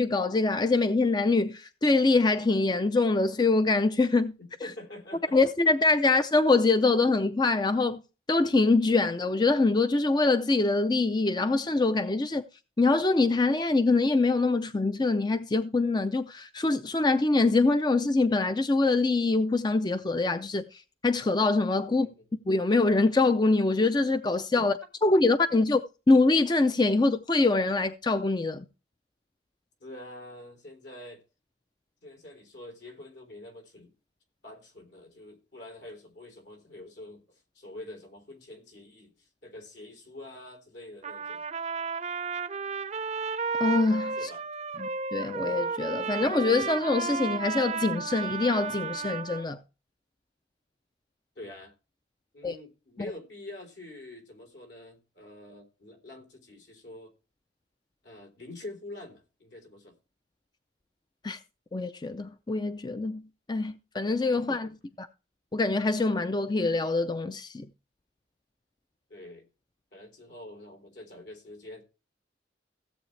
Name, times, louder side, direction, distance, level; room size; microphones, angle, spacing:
voice 1, 0.0-4.3 5.3-8.0 8.3-12.4 12.8-22.1 22.5-24.7 25.0-25.8 26.1-28.6 43.6-44.3 44.8-49.6 52.4-52.5 61.2-61.4 61.7-63.2 63.5-64.7 65.0-65.1 65.5-67.7, left 3 dB, 25° left, 0.4 m, -24 dB
voice 2, 4.4-5.5 21.9-22.4 24.6-24.7 25.0-25.1 29.8-31.2 32.0-33.9 34.4-41.4 44.2-44.4 51.4-51.7 52.3-57.1 58.0-60.0 64.3-64.7 69.1-69.5 69.9-71.8, left 1 dB, 70° left, 3.6 m, -46 dB
Trumpet, 41.0-49.4, right 5 dB, 35° right, 0.6 m, -33 dB
16.5 x 8.0 x 3.2 m
head